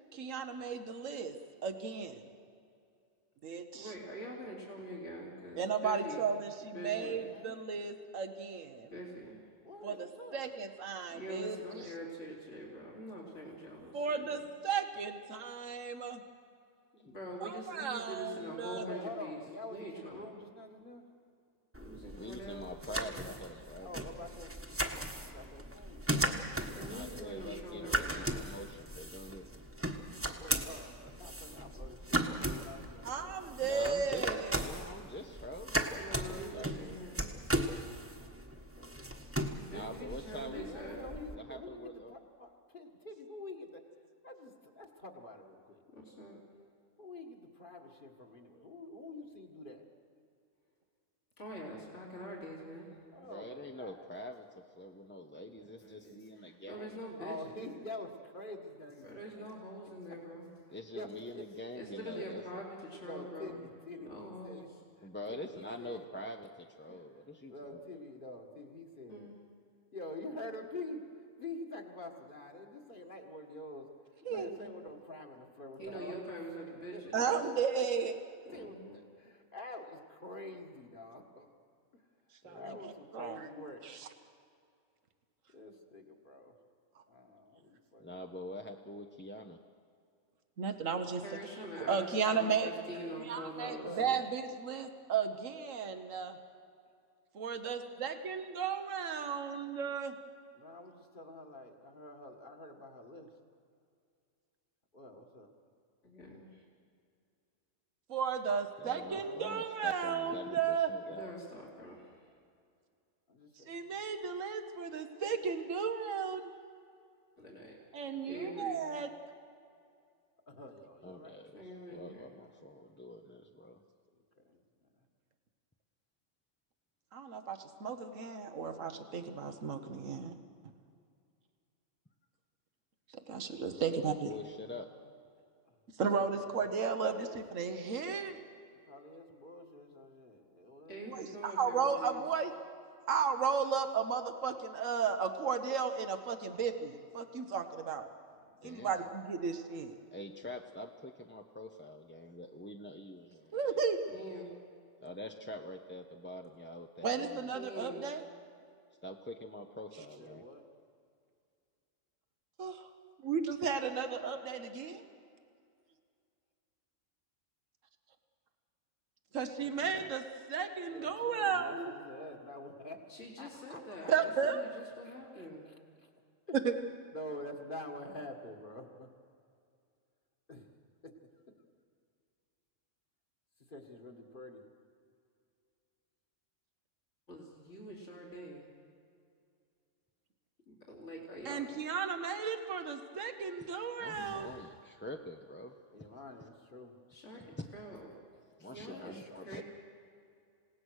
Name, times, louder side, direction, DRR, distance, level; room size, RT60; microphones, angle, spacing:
voice 1, 0.1-1.3 1.6-2.3 3.4-3.9 5.5-8.9 9.8-11.6 13.9-16.2 17.4-18.8 33.0-34.6 74.2-74.6 77.1-78.1 82.4-83.4 83.8-84.0 90.6-91.2 91.8-92.7 93.0-96.4 97.3-100.2 108.1-110.9 113.7-116.5 117.9-119.1 127.1-130.4 133.1-134.3 136.0-138.4 141.0-142.5 143.1-148.1 148.6-150.0 153.5-154.0 157.0-158.2 162.6-162.9 163.2-165.0 169.3-171.9 174.1-174.6 176.6-176.7 191.4-194.5, right 6 dB, 80° right, 7 dB, 1.5 m, -34 dB
voice 2, 3.7-6.3 6.7-7.3 8.9-9.4 11.1-14.2 16.9-19.4 19.7-20.3 21.7-23.4 26.7-28.4 36.0-37.3 39.7-41.1 45.9-46.4 51.4-53.0 55.4-57.8 59.0-60.5 61.8-63.6 64.0-64.7 69.1-69.4 74.3-74.7 75.8-77.3 78.5-79.0 91.2-92.1 92.3-93.9 106.0-106.6 111.0-112.3 117.4-117.8 118.2-118.9 121.5-122.4 140.9-142.2 154.1-154.6 157.5-158.0 173.1-175.7 187.3-188.7 190.7-191.7 194.1-194.6 197.1-198.1 198.6-199.2 199.4-199.6, equal, 70° left, -2 dB, 3.5 m, -45 dB
voice 3, 6.9-7.6 9.6-10.5 18.8-21.1 23.8-24.5 25.3-27.4 30.4-34.0 35.9-36.2 37.7-38.3 38.8-39.3 40.5-45.8 47.0-49.9 53.1-54.1 57.2-59.4 60.9-61.5 62.1-62.3 63.0-64.7 65.0-66.1 66.9-67.0 67.5-69.3 69.9-73.9 74.3-76.2 76.9-77.2 77.7-77.8 78.5-81.5 81.9-82.0 82.5-84.0 85.5-86.6 87.1-88.3 93.8-94.3 100.5-103.3 104.9-105.5 108.9-109.6 113.3-114.0 118.3-118.7 120.5-121.4 124.4-125.0 135.6-135.8 136.1-136.6 137.0-137.6 138.9-141.2 148.4-148.8 160.0-160.7 170.9-173.0 173.4-174.1 175.0-176.1 176.5-176.6 177.1-179.1 180.5-180.6 183.7-184.6 195.9-197.0 197.3-197.4 198.9-199.6, left 2 dB, 40° left, 3 dB, 2.0 m, -47 dB
sound 1, 21.7-41.3, right 1 dB, 10° right, 1.3 m, -38 dB
voice 4, 22.2-23.9 26.8-29.5 33.6-37.0 39.7-40.6 41.3-42.1 53.2-56.9 60.7-62.6 65.0-67.8 82.4-82.7 88.0-89.6 108.8-111.3 121.0-123.8 133.8-134.9 148.6-149.1 150.1-154.0 155.0-157.4 159.0-160.4 169.8-170.1 194.0-195.7 197.5-197.6 198.6-199.6, left 1 dB, 10° left, 3 dB, 0.6 m, -46 dB
28.0 x 17.5 x 6.4 m, 2.3 s
omnidirectional pair, 1.3 m